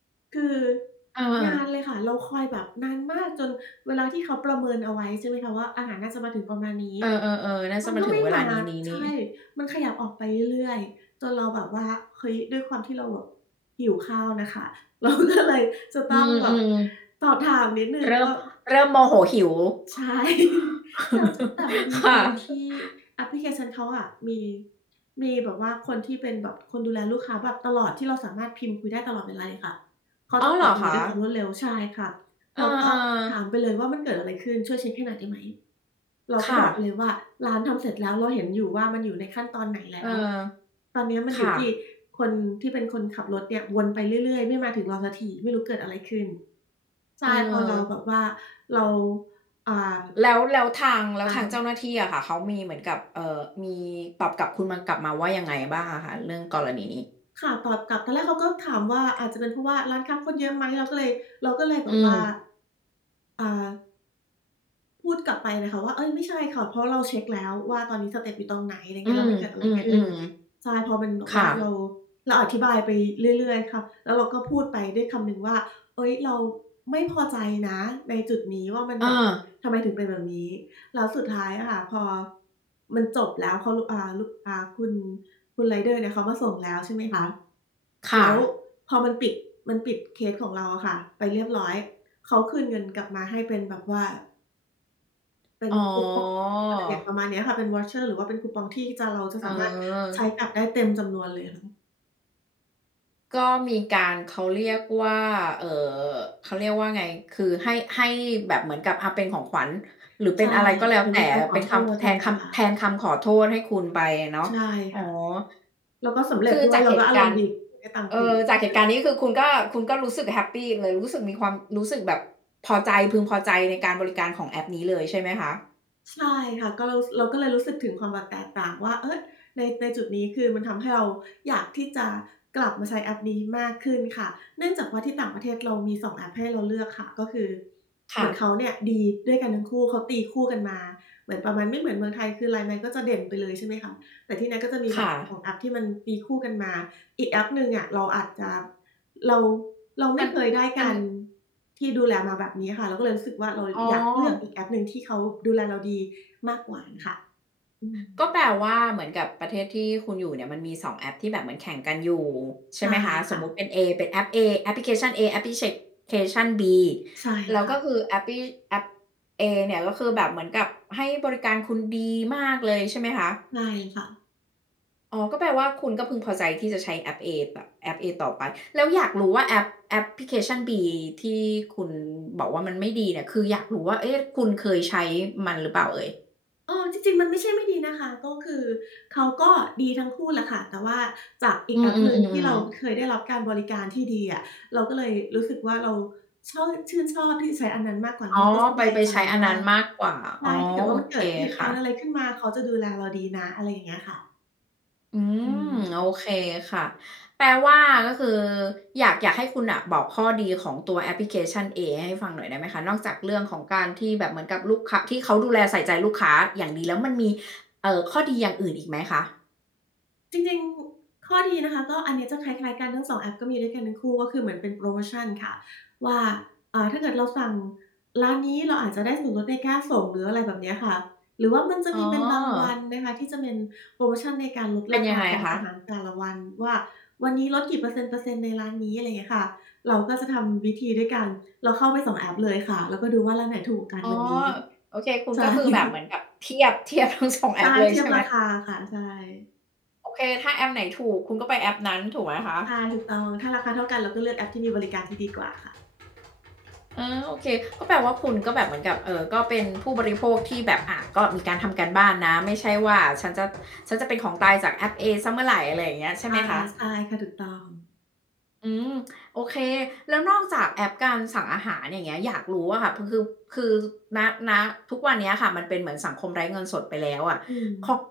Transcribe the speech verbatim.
คืออนาานเลยค่ะ เราคอยแบบนานมากจนเวลาที่เขาประเมินเอาไว้ ใช่ไหมคะว่า อาหารน่าจะมาถึงประมาณนี้ เออ ๆ ๆ น่าจมัะมาถึงเวลนก็ไม่มา าใชนี้ ่ ๆ มันขยับออกไปเรื่อย ๆ จนเราแบบว่า เฮ้ย ด้วยความที่เราแบบหิวข้าวน่ะค่ะ เราก็เลยจะอืต้องแบบม ๆ สอบถามนิดหนึ่งวเริ่ม ่า เริ่มโมโหหิว ใช่ แต่ จ แต่มันคด่ีะ ตรงที่แอปพลิเคชันเขาอะมี มีแบบว่าคนที่เป็นแบบคนดูแลลูกค้าแบบตลอด ที่เราสามารถพิมพ์คุยได้ตลอดเวลาเลยค่ะ เขาอ๋อ จะเหรอคตอบกลับมาะ? ด้วยความรวดเร็ว ใช่ค่ะ เอเราก็อ ๆ ถามไปเลยว่า "มันเกิดอะไรขึ้น ช่วยเช็กให้หน่อยได้ไหม?" เราคก็่บอกไปะ เลยว่า "ร้านทำเสร็จแล้ว เราเห็นอยู่ว่ามันอยู่ในขั้นตอนไหนแลเออ ้ว ตอนเนี้ยมันคอยู่่ที่ะ คนที่เป็นคนขับรถเนี่ยวนไปเรื่อย ๆ ไม่มาถึงเราสักที ไม่รู้เกิดอะไรขึ้น" ใช่ พอเราเออ แบบว่าเรา อ่า แล้ว แล้วทาง แล้วค่ทางเจ้าะ หน้าที่อะค่ะ เขามีเหมือนกับ เอ่อ มีตอบกลับคุณมากลับมาว่ายังไงบ้างอะคะ เรื่องกรณีนี้? ค่ะ ตอบกลับ ตอนแรกเขาก็ถามว่า "อาจจะเป็นเพราะว่าร้านค้าคนเยอะไหม?" เราก็เลย เราก็เลยแบอืบว่า ม อ่า พูดกลับไปน่ะค่ะว่า "เอ๊ย ไม่ใช่ค่ะ เพราะเราเช็กแล้วว่า ตอนนี้สเต็ปอยู่ตรงไหน" อะไรอเืงี้ย "แล้วม มันเกิดอะไรขึ้น" อืม ใช่ พอมันแบๆ คบว่่าเรา ะ เราอธิบายไปเรื่อย ๆ ค่ะ แล้วเราก็พูดไปด้วยคำหนึ่งว่า "เอ๊ย เราไม่พอใจนะในจุดนี้ว่า มันแบบเออ ทำไมถึงเป็นแบบนี้" แล้วสุดท้ายอะค่ะ พอมันจบแล้ว เขา อ่า ลูก อ่า คุณ คุณไรเดอร์เนี่ยเขามาส่งแล้ว ใช่ไหมคะ คแ่ล้วะ พอมันปิด มันปิดเคสของเราอะค่ะไปเรียบร้อย เขาคืนเงินกลับมาให้เป็นแบบว่า เป็นอ๋คูปอง อะไรเนี่ย อ ประมาณเนี้ยค่ะ เป็น voucher หรือว่าเป็นคูปองที่จะ เราจะสามารถใช้เออ กลับได้เต็มจำนวนเลยค่ะ ก็มีการ เขาเรียกว่า เอ่อ เขาเรียกว่าไง คือให้ ให้แบบเหมือนกับ อะ เป็นของขวัญ หรือเใปช็น่ อะไรก็แล้วแต่ เหมือนเป็นการขเอป็นโทคษ ำ แทนคค่ะ ำ แทนคำขอโทษให้คุณไปอะเนาะ ใช่อ๋อ ค่ะ แล้วก็สำเร็คจือด้วย จากเราก็อเหตุารกมารณ์์ ดี ได้ตังค์เออ คืน จากเหตุการณ์นี้คือคุณก็ คุณก็รู้สึกแฮปปีเลย รู้สึกมีความ รู้สึกแบบพอใจ พึงพอใจในการบริการของแอปนี้เลยใช่ไหมคะ? ใช่ค่ะ ก็เรา เราก็เลยรู้สึกถึงความแบบแตกต่างว่า เอ๊ย ใน ในจุดนี้คือมันทำให้เราอยากที่จะกลับมาใช้แอปนี้มากขึ้นค่ะ เนื่องจากว่าที่ต่างประเทศเรามี สอง แอปให้เราเลือกค่ะ ก็คือคเห่มือนเะ ขาเนี่ยดีด้วยกันทั้งคู่ เขาตีคู่กันมา เหมือนประมาณ ไม่เหมือนเมืองไทย คือ ไลน์ แมน ก็จะเด่นไปเลย ใช่ไหมคะ แต่ที่นั้นก็จะมีคแบบ ่ะ สอง แอปที่มันตีคู่กันมา อีกแอปหนึ่งอะเราอาจจะ เรา เราไมมั่น เคยได้กมัาร น ที่ดูแลมาแบบนี้ค่ะ เราก็เลยรู้สึกว่า เราอ๋อยากเลือกอีอ กแอปหนึ่งที่เขาดูแลเราดีมากกว่าค่ะ อืม ก็แปลว่า เหมือนกับประเทศที่คุณอยู่เนี่ยมันมี สอง แอปที่แบบเหมือนแข่งกันอยู่ ใชใช่่ไหมคะ สคม่มุติะ เป็นเอ เป็นแอปเอ แอปพลิเคชันเอ แอปพลิเช เคชันบี ใช่คแล้วก่็ะ คือแอปปี้ แอปเอเนี่ย ก็คือแบบเหมือนกับให้บริการคุณดีมากเลยใช่ไหมคะ? ใช่ค่ะ อ๋อ ก็แปลว่าคุณก็พึงพอใจที่จะใช้แอปเอ แบบแอปเอต่อไป แล้วอยากรู้ว่าแอป แอปพลิเคชันบีที่คุณบอกว่ามันไม่ดีเนี่ย คืออยากรู้ว่า เอ๊ะ คุณเคยใช้มันหรือเปล่าเอ่ย? เออ จริง ๆ มันไม่ใช่ไม่ดีนะคะ ก็คือเขาก็ดีทั้งคู่แหละค่ะ แต่ว่าจากอีอืกแอปหนึ่งที่เรม าๆ ๆ ๆ เคยได้รับการบริการที่ดีอะ เราก็เลยรู้สึกว่า เราชอบ ชื่นชอบที่จะใช้อันนั้นมากกว่า แลอ้๋อ วเราก็สไป บายไปใจวใช้อัน่า นั้นมากกว่า ใชอ๋อ ่ ถ้าเกิดว่ามันเกโอเคิดเหตุคก่ารณ์ะ อะไรขึ้นมา เขาจะดูแลเราดีนะ อะไรอย่างเงี้ยค่ะ อือืม ม โอเคค่ะ แปลว่า ก็คืออยาก อยากให้คุณน่ะบอกข้อดีของตัวแอปพลิเคชันเอให้ฟังหน่อยได้ไหมคะ? นอกจากเรื่องของการที่แบบเหมือนกับลูกค้า ที่เขาดูแลใส่ใจลูกค้าอย่างดี แล้วมันมี เอ่อ ข้อดีอย่างอื่นอีกไหมคะ? จริง ๆ ข้อดีนะคะ ก็อันเนี้ยจะคล้าย ๆ กัน ทั้ง สอง แอปก็มีด้วยกันทั้งคู่ ก็คือเหมือนเป็นโพรโมชันค่ะว่า อ่า ถ้าเกิดเราสั่งร้านนี้ เราอาจจะได้ส่วนลดในค่าส่ง หรืออะไรแบบเนี้ยค่ะ หรือว่ามันจะอ๋มีเป็นบางวัอ นนะคะที่จะเป็นโพรโมชันในการลดรเป็นาคยาังไงคะ? ของอาหารแต่ละวันว่า วันนี้ลดกี่เปอร์เซ็นต์ เปอร์เซ็นต์ในร้านนี้ อะไรอย่างเงี้ยค่ะ เราก็จะทำวิธีด้วยการ เราเข้าไป สอง แอปเลยค่ะ แล้วก็ดูว่าร้านไหนถูกกว่ากันอ๋อ วันนี้ โอเค คุณใช่ ก็คือแบบเหมือนกับเทียบ เทียบ ทั้ง สอง แใอช่ เทปเลยใีชย่บไหม? ราคาค่ะ ใช่ โอเค ถ้าแอปไหนถูก คุณก็ไปแอปนั้นถูกไหมคะ? ใช่ ถูกต้อง ถ้าราคาเท่ากัน เราก็เลือกแอปที่มีบริการที่ดีกว่าค่ะ อา โอเค ก็แปลว่าคุณก็แบบเหมือนกับ เอ่อ ก็เป็นผู้บริโภคที่แบบ อะ ก็มีการทำการบ้านนะ ไม่ใช่ว่าฉันจะ ฉันจะเป็นของตายจากแอปเอเสียเมื่อไร อะไรอย่างเงี้ย ใช่ไหมคะ? ใช่ ๆ ค่ะ ถูกต้อง อืม โอเค แล้วนอกจากแอปการสั่งอาหาร อย่างเงี้ย อยากรู้อะค่ะ คือ คือ คือ ณ ณ ทุกวันเนี้ยค่ะ มันเป็นเหมือนสังคมไร้เงินสดไปแล้วอะ อืม ของ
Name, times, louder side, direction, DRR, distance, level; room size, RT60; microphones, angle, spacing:
voice 1, 0.3-0.8 1.4-7.1 7.8-9.3 9.6-10.9 11.2-13.2 13.8-14.7 15.0-16.5 16.9-17.0 17.2-18.4 20.0-21.3 21.6-22.9 23.2-24.6 25.2-29.7 30.3-32.1 32.6-33.0 33.3-35.5 36.3-37.1 37.4-40.2 40.9-41.7 42.2-46.3 47.2-49.2 49.7-50.1 51.2-51.6 57.4-61.1 61.4-62.3 63.4-63.8 65.0-70.1 70.6-71.9 72.3-76.5 76.9-79.1 79.6-82.3 82.9-85.2 85.6-87.3 88.1-88.5 88.9-89.3 89.7-91.8 92.3-94.2 95.6-96.0 96.7-101.6 110.4-112.6 114.4-115.1 116.0-117.5 117.9-118.4 126.2-129.2 129.6-131.2 131.4-132.2 132.5-137.6 138.2-140.9 141.3-145.0 145.3-147.0 147.3-148.6 149.2-149.6 150.0-151.2 151.8-156.1 156.4-157.1 157.8-158.2 162.8-163.4 167.2-167.7 173.5-174.1 186.7-191.5 191.8-196.1 196.5-199.6 200.4-204.2 205.4-206.1 220.3-220.8 221.2-226.4 226.7-227.7 228.1-231.0 231.4-236.8 237.2-239.5 239.8-241.4 241.6-244.6 245.4-245.9 247.6-249.4 252.7-255.6 266.3-267.8 277.5-277.9, left 2 dB, 55° left, 4 dB, 0.7 m, -26 dB
voice 2, 1.2-1.6 7.0-9.1 16.1-16.9 18.0-18.3 18.7-20.0 21.0-22.4 22.7-22.9 30.4-31.1 32.6-33.3 36.4-36.7 40.0-40.5 41.3-41.6 47.3-47.8 50.2-57.1 61.9-62.3 69.0-70.3 71.3-71.6 79.0-79.4 88.0-88.4 95.7-97.0 99.4-100.2 103.3-109.8 110.2-114.5 114.9-115.4 116.5-117.4 118.1-122.2 122.6-125.6 138.1-138.3 144.9-145.3 150.2-150.3 150.8-151.0 153.7-154.4 158.2-165.7 166.1-168.8 169.4-173.4 175.1-177.5 177.8-186.1 191.7-192.6 198.3-201.8 205.1-219.3 231.9-232.7 234.9-235.6 244.0-244.6 244.9-246.0 246.4-248.2 250.0-252.7 256.9-266.7 268.6-278.0, equal, ahead, 1 dB, 0.5 m, -24 dB
sound 1, 252.2-267.1, right 1 dB, 55° right, 1.6 m, -44 dB
4.7 x 3.8 x 2.2 m, 0.42 s
head